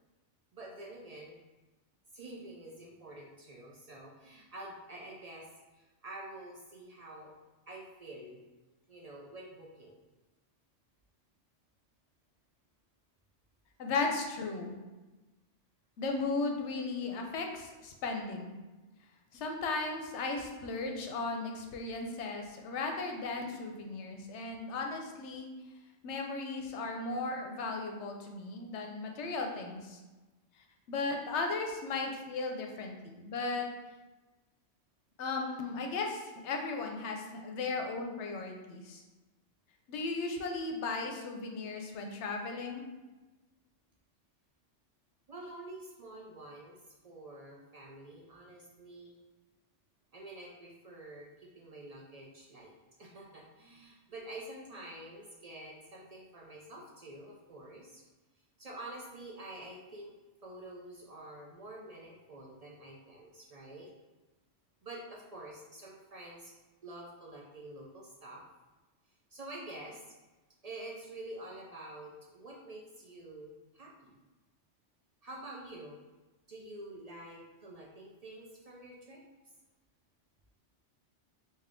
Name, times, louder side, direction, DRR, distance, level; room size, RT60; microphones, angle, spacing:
voice 1, 0.5-1.4 2.1-5.5 5.7-7.3 7.7-8.4 8.9-10.0 45.3-49.2 50.1-52.7 53.0-58.0 58.6-60.1 60.4-63.9 64.8-66.5 66.8-68.4 69.3-70.2 70.6-74.2 75.2-76.0 76.5-79.2, right 1 dB, 55° right, -2 dB, 0.4 m, -48 dB
voice 2, 13.8-14.7 16.0-18.5 19.3-25.5 26.0-30.0 30.9-33.7 35.2-39.0 39.9-42.9, left 3 dB, 75° left, 3 dB, 0.9 m, -36 dB
3.4 x 2.7 x 3.6 m, 1.2 s
omnidirectional pair, 1.2 m